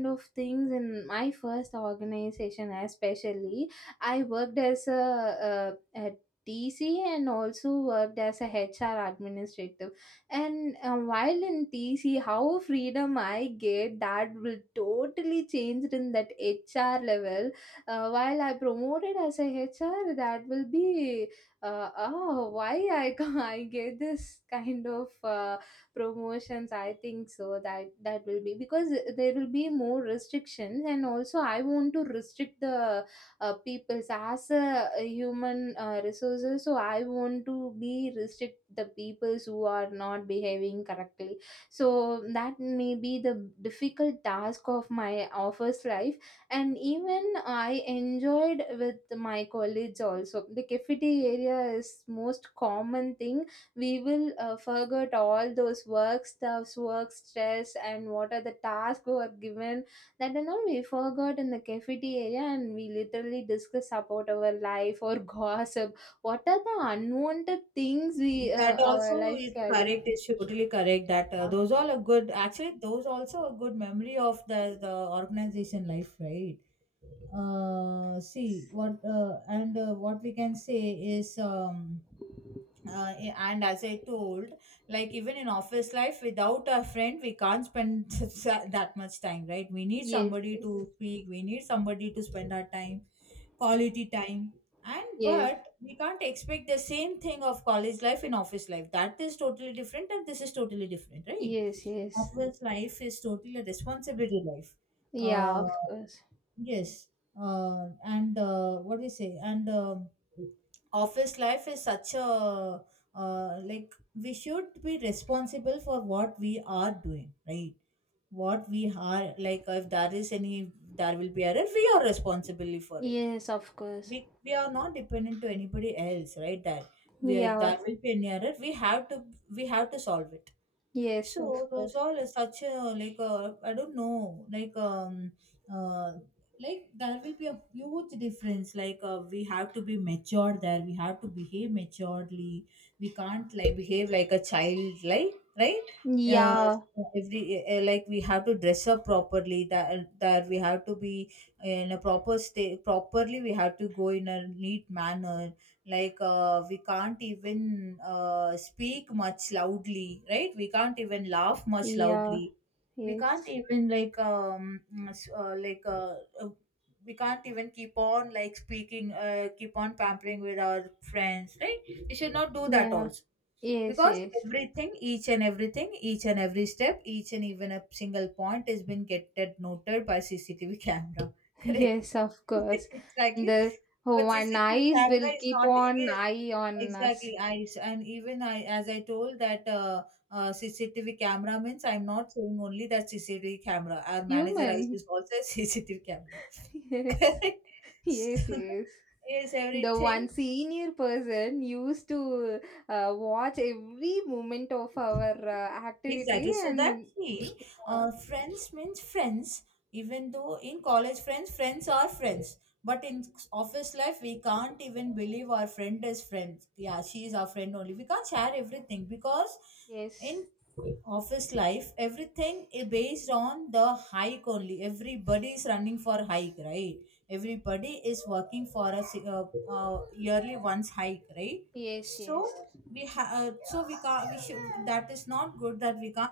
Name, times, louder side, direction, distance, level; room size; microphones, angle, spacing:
voice 1, 0.0-6.2 6.5-38.5 38.8-69.9 71.4-71.5 82.2-83.0 90.0-90.6 95.2-95.5 101.4-102.2 105.1-106.2 123.0-124.1 127.2-127.7 130.9-131.9 146.0-146.8 161.8-162.4 163.0-163.2 172.7-173.1 173.6-174.3 181.6-182.8 183.4-183.7 184.1-187.1 194.3-195.0 196.3-196.5 196.8-197.2 198.1-198.9 199.7-207.0 207.8-208.1 219.9-220.4 231.7-232.4, right 1 dB, ahead, 0.4 m, -31 dB
voice 2, 68.3-76.6 77.3-82.0 82.8-84.5 84.9-93.0 93.6-94.5 94.8-101.5 102.1-104.6 105.2-105.9 106.6-107.0 107.3-110.1 110.4-110.5 110.9-112.8 113.1-113.9 114.1-117.7 118.3-123.1 124.1-126.9 127.2-130.4 131.2-135.3 135.7-136.3 136.6-142.6 143.0-146.7 147.0-155.5 155.9-162.5 163.0-166.5 167.0-173.1 174.0-174.2 174.4-181.3 181.6-181.9 183.2-183.5 184.3-184.4 184.7-185.7 186.0-186.1 186.8-190.0 190.3-196.6 197.1-197.5 197.8-198.6 199.2-200.3 205.1-205.2 206.1-209.6 209.9-212.5 212.8-219.6 220.2-220.4 220.8-227.0 227.3-231.6 232.0-236.3, right 1 dB, 30° right, 0.9 m, -31 dB
5.8 x 2.0 x 2.6 m
head